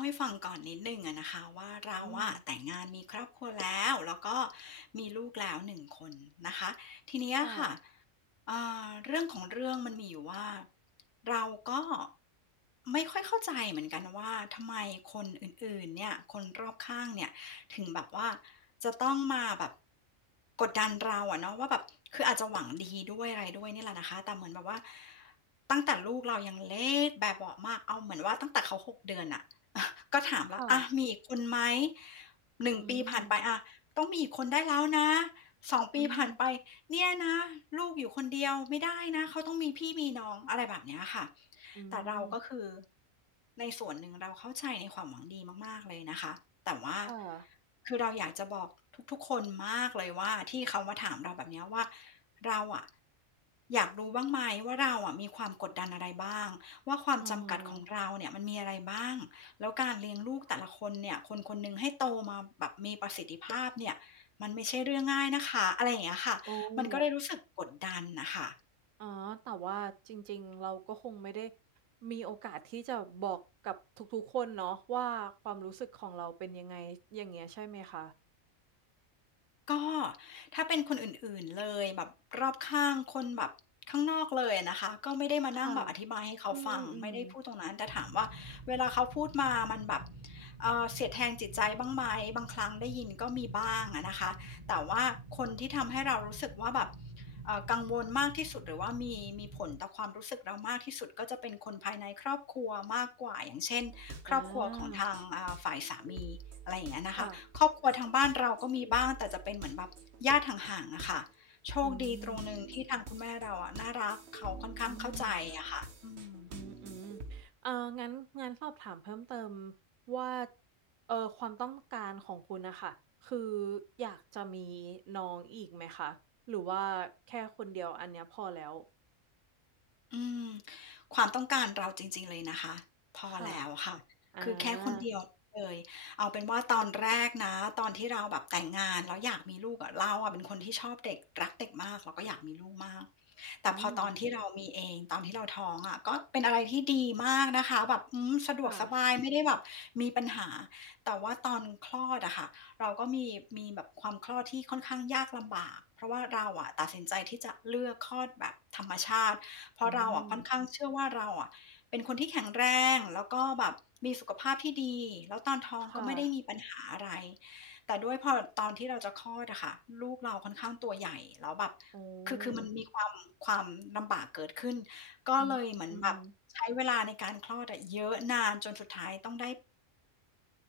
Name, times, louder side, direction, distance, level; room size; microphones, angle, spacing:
voice 1, 0.0-7.8 8.5-10.7 11.2-12.1 12.9-19.7 20.6-21.8 22.1-25.3 25.7-29.4 29.7-32.3 32.6-41.3 41.6-42.8 43.6-46.4 46.7-47.1 47.8-48.7 49.1-52.8 53.7-68.5 79.7-83.5 83.9-96.9 97.4-106.4 106.7-109.9 110.2-111.2 111.6-116.5 130.1-132.8 133.1-134.0 134.4-135.3 135.5-143.1 143.4-163.7 164.0-171.9 172.3-176.1 176.5-179.6, left 7 dB, 70° left, 1.3 m, -35 dB
voice 2, 1.9-2.4 7.4-7.8 30.6-30.8 32.8-33.3 36.0-36.4 41.7-42.4 47.0-47.4 57.2-57.8 66.5-67.0 69.0-71.5 72.0-73.4 73.6-78.1 85.5-85.9 86.5-87.4 104.3-105.0 107.1-107.4 111.8-112.4 114.9-115.4 116.5-119.7 120.1-120.5 121.1-122.9 123.2-126.2 126.5-128.8 133.2-133.6 134.3-135.0 143.7-144.1 148.6-148.9 159.8-160.4 165.8-166.3 171.9-172.7 175.4-176.3, right 9 dB, 85° right, 1.1 m, -41 dB
sound 1, 87.9-99.8, right 3 dB, 30° right, 1.1 m, -48 dB
sound 2, 103.8-111.3 111.7-117.4, right 3 dB, 55° right, 1.3 m, -48 dB
8.5 x 6.8 x 2.9 m
omnidirectional pair, 1.4 m